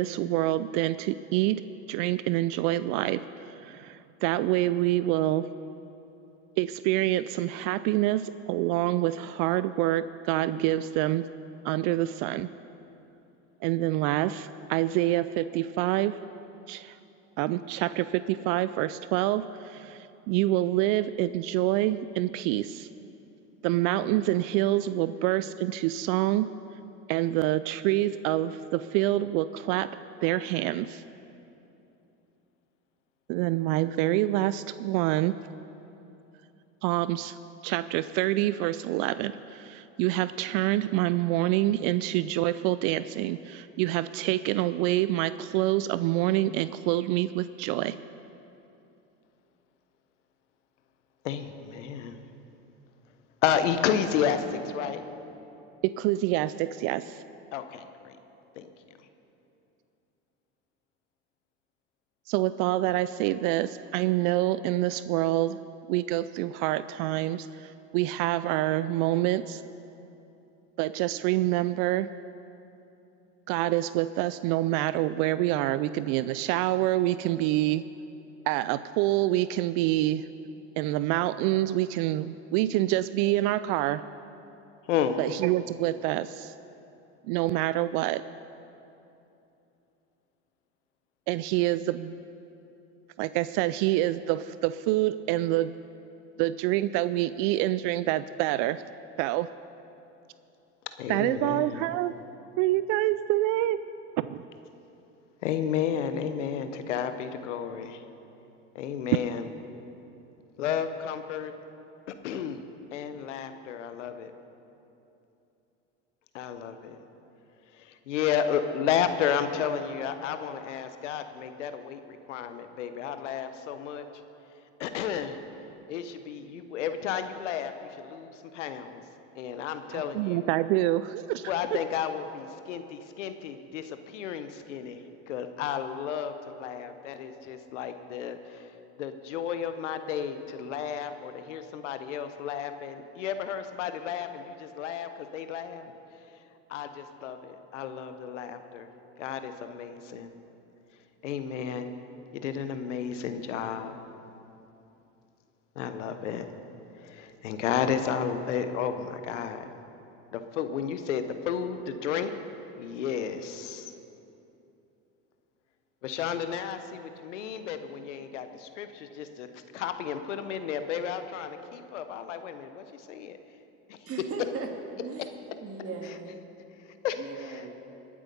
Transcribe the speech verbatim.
this world than to eat, drink, and enjoy life. That way we will experience some happiness along with hard work God gives them under the sun. And then last, Isaiah fifty-five, um, chapter fifty-five, verse twelve. You will live in joy and peace. The mountains and hills will burst into song, and the trees of the field will clap their hands. And then my very last one, Psalms chapter thirty, verse eleven. You have turned my mourning into joyful dancing. You have taken away my clothes of mourning and clothed me with joy. Amen. Uh, Ecclesiastics, right? Ecclesiastics, yes. Okay, great. Thank you. So with all that, I say this. I know in this world we go through hard times. We have our moments. But just remember, God is with us no matter where we are. We could be in the shower. We can be at a pool. We can be in the mountains. We can we can just be in our car. Hmm. But He is with us no matter what. And He is, the, like I said, He is the the food and the the drink that we eat and drink that's better. So that is all I have for you guys today. Amen. Amen. To God be the glory. Amen. Love, comfort, and laughter. I love it. I love it. Yeah, uh, laughter, I'm telling you, I, I want to ask God to make that a weight requirement, baby. I laugh so much. It should be, you. Every time you laugh, you should lose some pounds. And I'm telling you, I do. Well, I think I will be skinty, skinty, disappearing skinny, because I love to laugh. That is just like the the joy of my day, to laugh or to hear somebody else laughing. You ever heard somebody laugh and you just laugh because they laugh? I just love it. I love the laughter. God is amazing. Amen. You did an amazing job. I love it. And God is our, oh my God. The food, when you said the food, the drink, yes. But Shonda, now I see what you mean, baby, when you ain't got the scriptures just to copy and put them in there, baby. I was trying to keep up. I was like, wait a minute, what she said? Yeah. Yeah.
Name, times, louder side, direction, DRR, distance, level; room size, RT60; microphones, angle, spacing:
voice 1, 0.0-1.6 1.9-5.5 6.6-11.3 11.6-12.5 13.6-16.2 16.7-17.0 17.4-22.9 23.6-26.5 27.1-29.9 30.2-31.0 33.3-35.4 36.8-37.3 37.6-48.0 55.8-57.2 62.3-65.6 65.9-69.6 70.8-72.1 73.5-77.8 78.5-80.2 80.8-84.0 85.2-86.5 87.3-88.2 91.3-92.2 93.2-95.7 96.4-98.8 99.2-99.5 101.1-102.1 102.6-103.8 104.2-104.4 129.9-131.5, right 15 dB, 60° right, 15 dB, 0.4 m, -26 dB
voice 2, 51.2-52.2 53.4-55.0 57.5-58.2 58.5-59.0 84.9-85.2 100.9-101.8 105.4-108.0 108.7-109.5 110.6-111.5 112.2-112.6 112.9-114.3 116.3-117.0 117.7-124.1 124.8-125.4 125.9-129.0 129.4-130.5 131.4-145.9 146.2-146.4 146.7-148.9 149.2-150.3 151.2-152.0 152.3-153.9 155.7-156.5 156.9-159.7 160.3-162.3 162.8-163.9 166.0-173.4 173.9-174.1 176.0-176.2 176.8-177.7, left 8 dB, 90° left, 9 dB, 1.0 m, -32 dB
voice 3, 174.0-174.7 174.9-175.3 175.6-176.3 177.2-177.7, right 4 dB, 40° right, 3 dB, 2.0 m, -37 dB
20.5 x 8.4 x 5.3 m, 2.9 s
hypercardioid pair, 90°, 35 cm